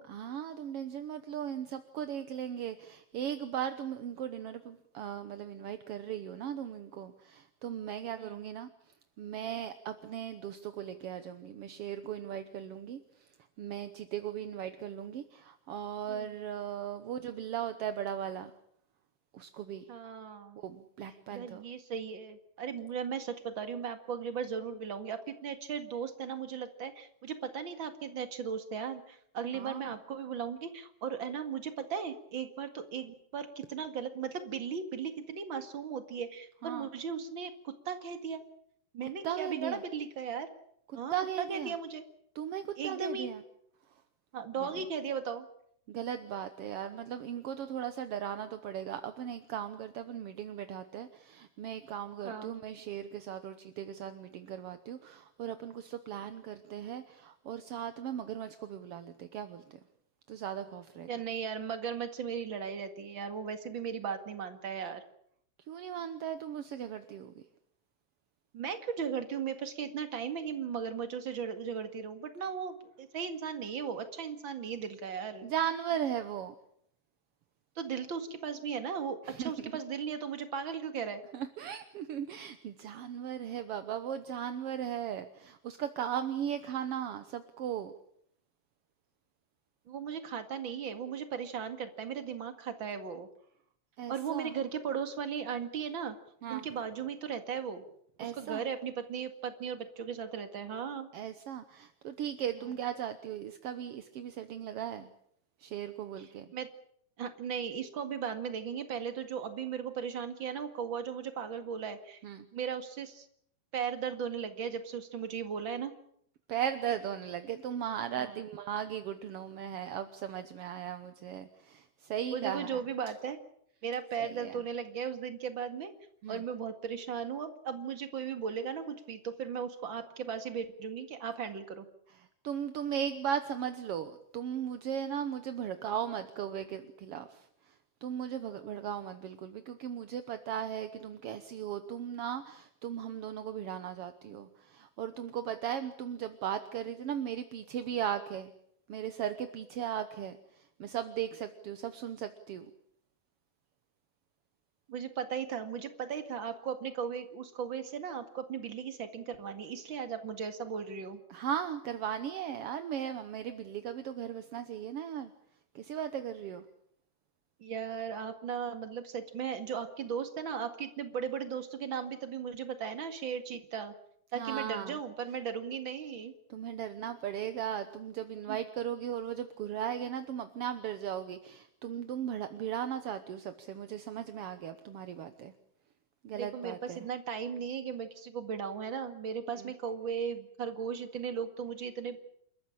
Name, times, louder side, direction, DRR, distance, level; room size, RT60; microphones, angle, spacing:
voice 1, 0.0-8.7 9.2-13.3 13.6-18.5 19.3-19.9 20.6-21.6 29.5-29.8 36.6-36.9 39.2-39.8 41.1-41.7 42.3-43.4 44.6-44.8 45.9-59.8 60.3-61.1 65.7-67.4 75.4-76.5 79.2-79.7 81.3-87.9 94.0-94.5 96.4-96.7 98.2-98.6 101.1-105.1 105.6-106.5 112.2-112.4 116.5-122.8 124.2-124.6 126.2-126.4 132.1-137.8 138.0-148.5 148.9-152.7 161.3-165.3 165.7-166.6 174.3-175.0 176.5-185.5 186.2-187.1 189.6-189.7, right 9 dB, 60° right, 9 dB, 1.7 m, -37 dB
voice 2, 19.9-20.6 21.3-38.4 38.9-40.5 40.9-42.0 42.8-43.3 44.3-45.5 52.2-52.5 61.1-65.0 68.5-75.5 77.8-81.2 89.9-93.3 94.1-96.2 96.5-97.8 98.2-101.1 106.5-106.7 107.2-112.2 112.5-113.3 113.7-115.9 118.2-118.4 122.3-123.4 123.8-125.9 126.3-131.9 154.9-161.2 167.6-173.9 174.3-176.3 178.5-178.6 186.3-192.2, right 7 dB, 40° right, 8 dB, 2.4 m, -37 dB
28.5 x 14.0 x 8.8 m, 0.68 s
omnidirectional pair, 3.7 m